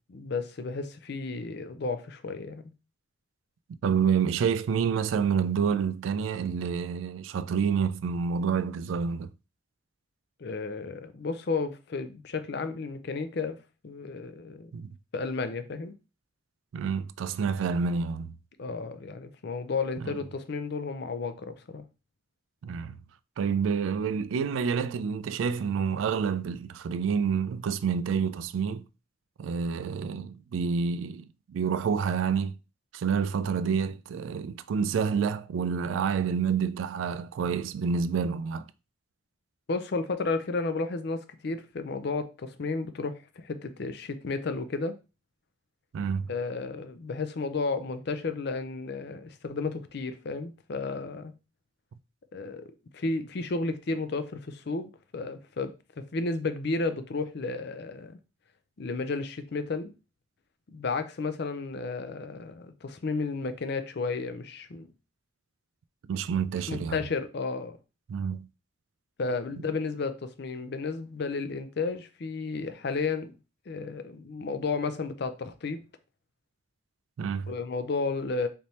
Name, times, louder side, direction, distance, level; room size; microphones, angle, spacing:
voice 1, 0.1-2.7 10.4-13.6 13.8-14.7 15.1-15.9 18.6-21.8 39.7-44.9 46.3-51.3 52.3-58.2 58.8-59.9 60.7-64.9 66.7-67.8 69.2-73.4 73.7-75.8 77.5-78.5, left 4 dB, 60° left, 0.5 m, -32 dB
voice 2, 3.8-9.3 14.7-14.9 16.7-18.3 20.0-20.2 22.6-23.0 23.4-28.9 29.4-32.6 32.9-38.7 45.9-46.3 66.1-67.0 68.1-68.5 77.2-77.5, right 6 dB, 85° right, 0.3 m, -28 dB
4.2 x 3.4 x 2.7 m
head